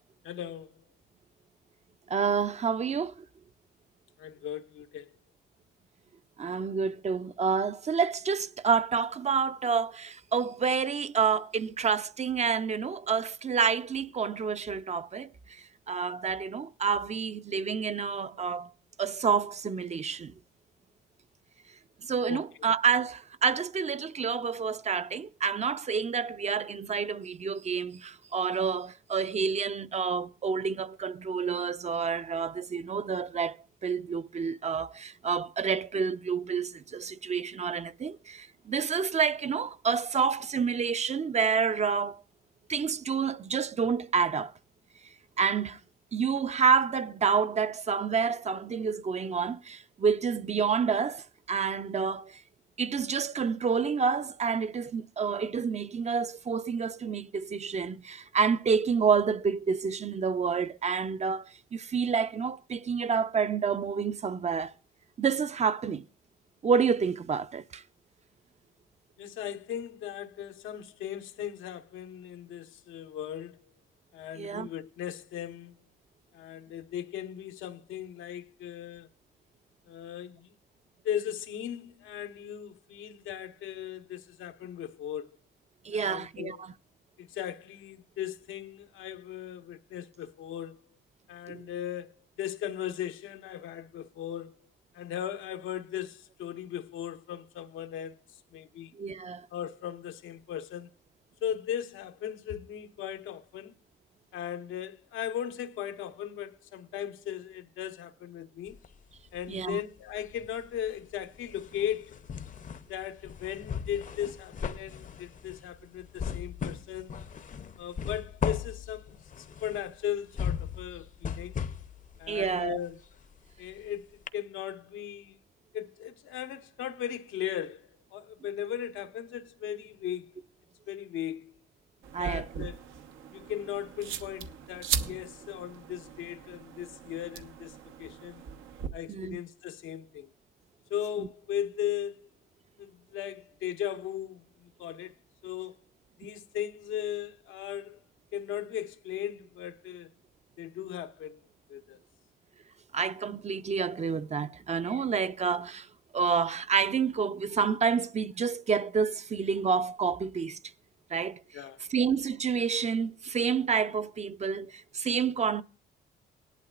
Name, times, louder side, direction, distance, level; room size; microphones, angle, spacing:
voice 1, 0.2-0.7 4.2-5.1 22.3-22.4 69.2-73.7 74.1-75.8 76.3-79.1 79.9-80.5 81.0-85.3 85.9-86.7 87.2-90.8 91.3-94.6 94.9-98.2 98.5-98.9 99.5-100.9 101.4-103.7 104.3-108.8 109.3-112.1 112.9-117.2 117.8-121.6 122.2-123.0 123.6-124.1 124.3-125.4 125.7-130.3 130.9-131.6 132.2-132.9 133.3-138.4 138.9-140.3 140.9-142.2 142.8-145.1 145.4-145.7 146.2-148.0 148.3-150.1 150.6-151.4 151.7-152.0 161.5-161.8, left 10 dB, 85° left, 1.1 m, -37 dB
voice 2, 2.1-3.1 6.4-18.7 19.0-20.3 22.0-33.6 33.8-42.2 42.7-44.5 45.4-45.8 46.1-52.4 52.8-64.7 65.2-66.0 66.6-67.8 74.4-74.7 85.8-86.7 91.5-91.6 98.9-99.5 109.5-109.8 122.3-122.8 132.1-132.7 139.1-139.4 141.2-141.3 146.2-146.3 152.9-155.9 156.1-160.6 161.1-161.4 161.9-165.6, right 6 dB, 35° right, 0.6 m, -28 dB
sound 1, 108.7-109.8 110.1-123.9 124.3-124.4, left 7 dB, 40° left, 0.7 m, -38 dB
sound 2, 132.0-138.9, right 7 dB, 85° right, 1.1 m, -38 dB
18.0 x 11.5 x 2.4 m
cardioid pair, 90°, 20 cm